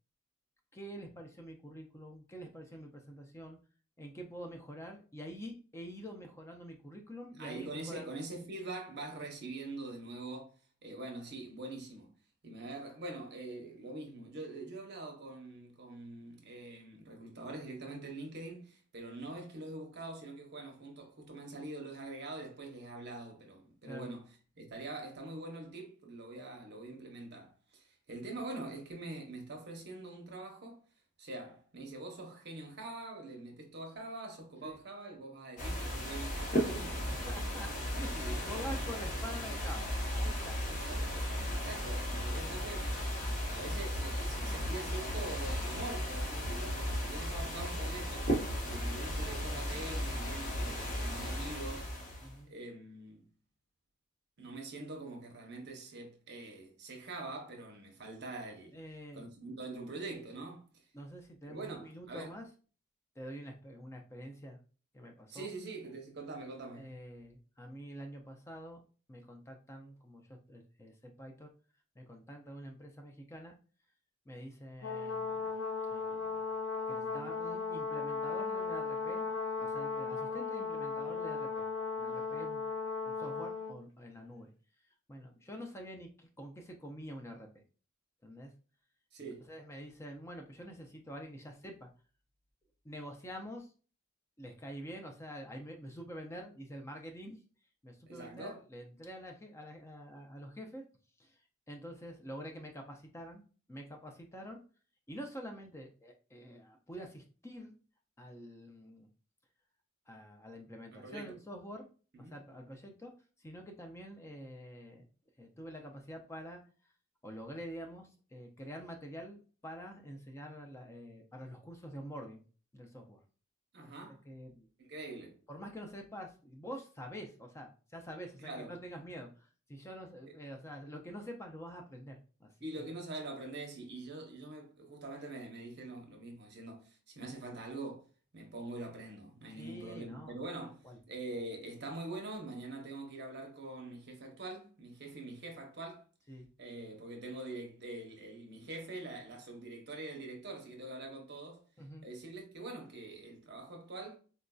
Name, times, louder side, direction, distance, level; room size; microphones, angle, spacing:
voice 1, 0.7-3.6 4.0-8.1 23.8-24.1 34.6-34.8 37.3-40.6 43.2-43.3 52.2-52.5 58.7-59.3 60.9-62.4 63.2-64.6 64.9-65.5 66.7-68.8 69.1-71.5 72.0-73.5 74.3-75.5 75.9-76.4 76.9-79.3 79.6-81.7 82.0-82.6 83.0-84.5 85.1-87.5 88.2-88.5 89.5-91.9 92.8-93.7 94.4-97.4 97.8-100.8 101.2-101.4 101.7-103.4 103.7-104.6 105.1-107.7 108.2-109.1 110.1-111.9 112.2-113.1 113.4-115.0 115.4-116.6 117.2-122.4 122.7-123.2 123.8-124.7 125.5-132.5 132.8-132.9 139.6-140.3 140.8-141.0 146.3-146.5 151.8-152.1, equal, 15° left, 0.5 m, -47 dB
voice 2, 7.4-10.5 10.8-12.1 12.4-30.8 31.2-37.3 38.1-38.6 40.7-48.3 48.6-51.9 52.5-53.3 54.4-58.8 59.1-60.7 61.4-62.4 65.3-66.9 85.3-85.4 89.1-89.5 98.1-98.6 110.9-111.3 112.2-112.4 123.7-124.2 124.9-125.4 128.4-128.8 130.3-130.4 132.6-138.0 138.3-146.0 146.6-151.6 152.0-154.2, right 2 dB, 55° right, 0.8 m, -44 dB
sound 1, 35.6-52.4, equal, 40° left, 0.8 m, -35 dB
Brass instrument, 74.8-83.8, left 4 dB, 85° left, 0.7 m, -36 dB
4.0 x 2.5 x 2.2 m
head